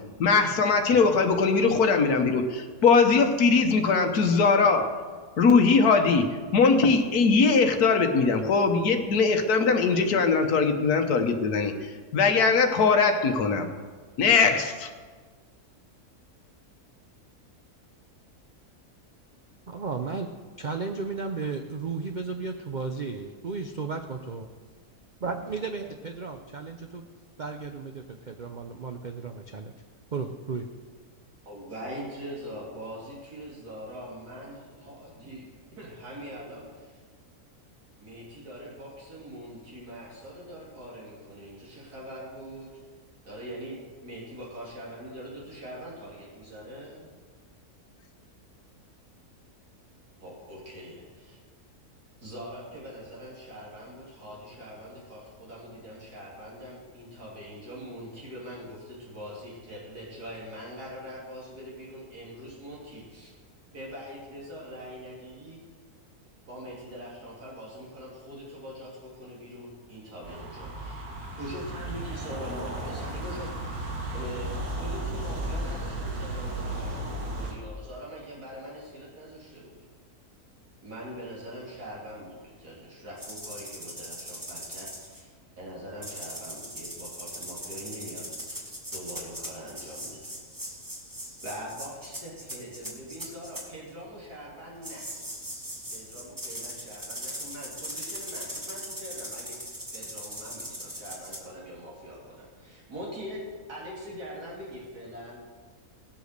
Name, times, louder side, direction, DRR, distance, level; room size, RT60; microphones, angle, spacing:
voice 1, 0.2-4.9 5.4-6.2 6.5-13.7 14.2-14.9, left 4 dB, 80° left, 5 dB, 1.5 m, -21 dB
voice 2, 19.7-20.3 20.6-24.5 25.2-27.1 27.4-29.7 30.1-30.7, right 4 dB, 45° right, 6 dB, 0.6 m, -34 dB
voice 3, 31.5-35.5 35.7-37.0 38.0-42.8 43.3-47.1 50.2-51.4 52.2-63.3 63.7-65.6 66.5-71.0 71.4-79.8 80.8-85.3 85.6-90.4 91.4-95.3 95.9-99.6 99.9-105.4, equal, 90° right, -5 dB, 3.6 m, -42 dB
sound 1, 70.2-77.5, right 1 dB, 75° right, 2.5 m, -34 dB
sound 2, 83.2-85.2 86.0-93.6 94.8-101.4, equal, 15° right, 2.0 m, -40 dB
17.5 x 8.1 x 6.6 m, 1.5 s
omnidirectional pair, 1.6 m